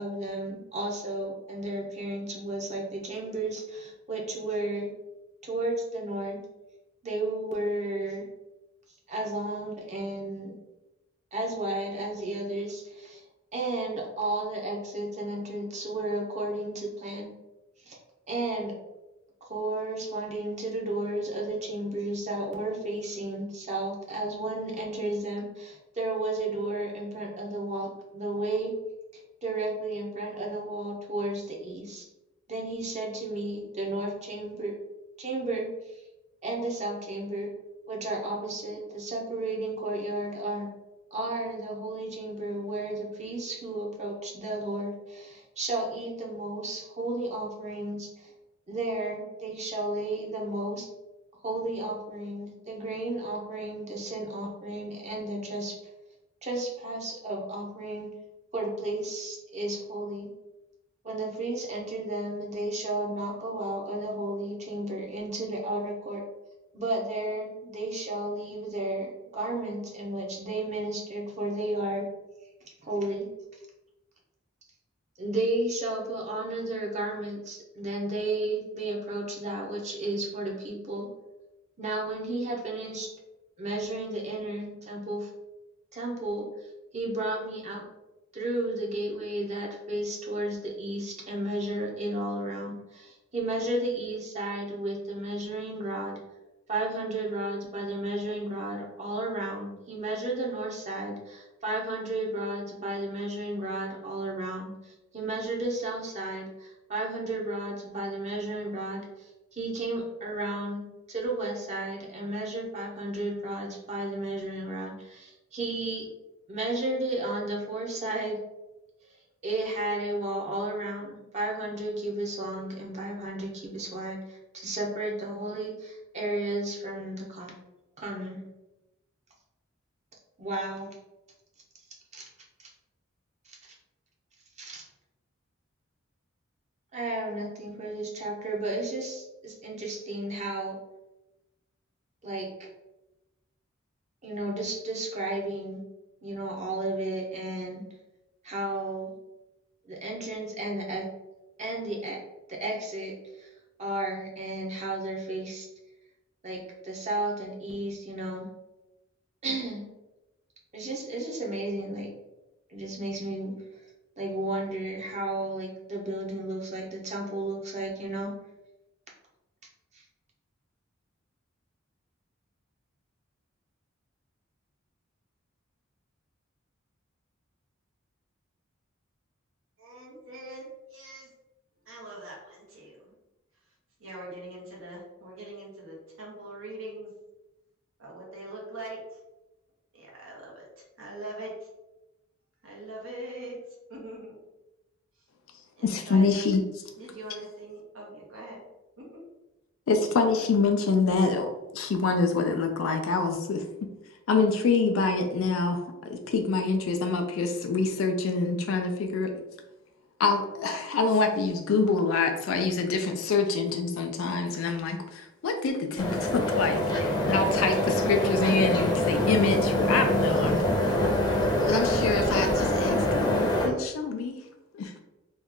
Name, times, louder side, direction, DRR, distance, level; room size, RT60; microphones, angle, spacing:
voice 1, 0.0-4.9 5.4-6.4 7.0-8.3 9.1-10.6 11.3-13.2 13.5-17.3 17.8-18.0 18.3-18.7 19.5-28.7 29.1-32.0 32.5-34.7 35.2-36.0 36.4-37.5 37.9-40.7 41.1-48.3 48.7-50.9 51.4-55.7 56.4-58.1 58.5-60.3 61.0-66.2 66.7-72.1 72.8-73.3 75.2-81.1 81.8-83.1 83.6-85.3 85.9-87.9 88.3-96.2 96.7-116.0 116.5-118.4 119.4-127.5 128.0-128.4 130.4-131.0 132.1-132.2 133.5-133.7 134.6-134.8 136.9-140.8 142.2-142.5 144.2-145.8 146.2-147.8 148.4-149.2 149.9-151.1 151.6-152.2 152.5-153.5 153.8-155.7 156.4-158.5 159.4-159.8 160.7-162.1 162.7-163.5 164.2-168.3, right 2 dB, 35° right, -2 dB, 0.7 m, -33 dB
voice 2, 179.8-181.3 181.8-183.1 184.0-187.1 188.0-189.2 189.9-190.7 191.0-191.5 192.6-193.6 193.9-194.4 195.8-196.4 197.0-198.6 199.0-199.2, right 1 dB, 90° right, -3 dB, 1.1 m, -42 dB
voice 3, 195.8-196.6 199.9-203.6 204.3-209.4 210.2-221.0 221.7-224.4 224.7-224.9, left 4 dB, 85° left, 5 dB, 0.4 m, -26 dB
sound 1, 216.0-223.7, left 1 dB, 20° left, 0.6 m, -25 dB
3.1 x 2.3 x 3.5 m, 0.98 s
head